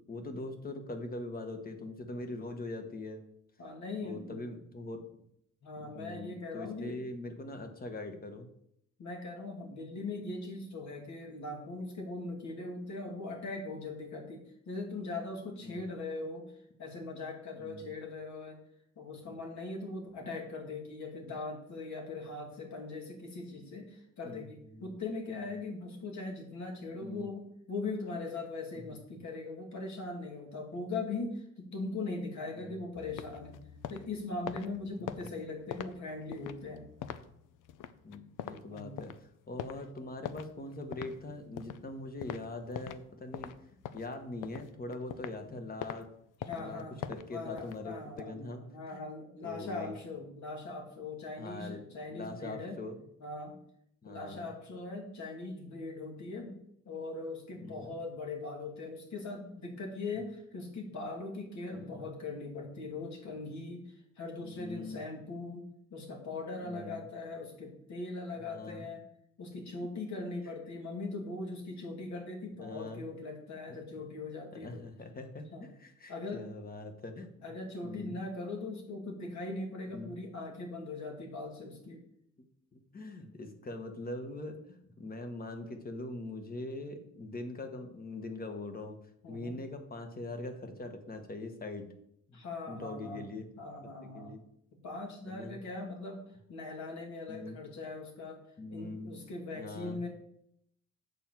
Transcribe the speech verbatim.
वो तो दोस्त और कभी कभी बात होती है, तुमसे तो मेरी रोज हो जाती है। हाँ नहीं। और तभी तो हो। हाँ मैं ये हम्म, कह तो रहा हूँ कि इसलिए मेरे को ना अच्छा गाइड करो। मैं कह रहा हूँ हम दिल्ली में ये चीज तो है कि नाखून उसके बहुत नुकीले होते हैं और वो अटैक बहुत जल्दी करती है। जैसे तुम ज्यादा उसको छेड़ हम्म, रहे हो, ऐसे मजाक कर रहे हो, हम्म, छेड़ रहे हो, और उसका मन नहीं है तो वो अटैक कर देगी, या फिर दांत या फिर हाथ से, पंजे से, किसी चीज से कर देगी। हम्म, कुत्ते में क्या है कि उसको चाहे जितना छेड़ो, वो हम्म, वो भी तुम्हारे साथ वैसे ही मस्ती करेगा, वो परेशान नहीं होता, होगा भी तो तुमको नहीं दिखाएगा कि वो परेशान है। तो इस मामले में मुझे कुत्ते सही लगते हैं कि वो फ्रेंडली होते हैं। हम्म, ये तो बात है। और तुम्हारे पास कौन सा ब्रीड था? जितना मुझे याद है, पता नहीं, याद नहीं है, थोड़ा बहुत तो याद है, लाख हाँ हाँ। कुछ करके हाँ था तुम्हारे कुत्ते का हाँ। नाम। हाँ हाँ। लाशा तो अपशो, लाशा अपशो चाइनीज, हाँ, चाइनीज लास्ट ब्रीड आप है। शो। हाँ। लाशा हाँ। अपशो है, चाइनीज ब्रीड होती है। और उसके हम्म, बहुत बड़े बाल होते हैं। उसके साथ दिक्कत ये है कि उसकी बालों की केयर बहुत करनी पड़ती है, रोज कंघी, हर दूसरे दिन हम्म, शैम्पू, उसका पाउडर अलग हम्म, आता है, उसके तेल अलग आते हाँ, हैं, उसकी चोटी करनी पड़ती है। मम्मी तो रोज उसकी चोटी कर देती, बहुत हाँ। क्यूट लगता है जब चोटी हो जाती है तो। हाँ। अगर क्या बात है। अगर चोटी ना हम्म, करो तो उसको कुछ दिखाई नहीं पड़ेगा, हम्म। पूरी आंखें बंद हो जाती बाल से उसकी। इसका मतलब मैं मान के चलूँ, मुझे दिन का कम, दिन का बोल रहा हूँ, हम्म। महीने का पाँच हजार का खर्चा रखना चाहिए साइड, हाँ हाँ डॉगी हाँ के लिए, हाँ हाँ कुत्ते के हाँ। लिए। पाँच है हजार ना? का क्या मतलब, नहलाने में अलग हम्म, खर्चा है उसका, इन हम्म, उसके वैक्सीन हाँ, में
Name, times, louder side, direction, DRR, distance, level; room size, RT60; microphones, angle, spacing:
voice 1, 0.1-3.2 4.0-5.2 5.8-8.5 15.6-15.8 17.6-17.9 19.2-19.4 24.2-24.5 24.7-24.9 27.0-27.3 28.8-28.9 32.6-32.8 38.0-43.5 43.9-46.1 46.6-46.8 47.1-48.6 48.9-49.0 49.4-49.9 51.4-51.8 52.1-53.0 54.0-54.5 57.6-57.9 61.7-62.0 64.4-65.0 66.6-67.0 68.4-68.8 69.8-69.9 72.6-73.1 74.5-77.3 77.8-78.2 79.9-80.1 82.7-89.0 89.3-91.9 92.3-92.4 92.7-93.5 94.0-94.4 95.2-95.6 97.3-97.6 98.6-99.1 99.5-100.0, left 2 dB, 30° left, 6 dB, 1.4 m, -42 dB
voice 2, 3.6-4.4 5.6-7.0 9.0-16.4 16.8-18.6 19.0-33.6 33.9-36.9 38.7-39.0 46.4-47.0 47.3-52.8 53.2-53.5 54.0-56.6 56.8-65.6 65.9-69.0 69.4-74.8 75.5-75.6 76.1-76.4 77.4-82.0 89.2-89.6 92.3-93.3 93.6-94.3 94.8-96.2 96.5-98.4 98.7-100.1, left 3 dB, 65° left, 0 dB, 2.6 m, -40 dB
sound 1, 32.9-43.1 43.3-45.4 45.8-46.0 46.4-48.2, left 10 dB, 85° left, 0.6 m, -43 dB
8.3 x 4.5 x 7.4 m, 0.73 s
cardioid pair, 125°, 31 cm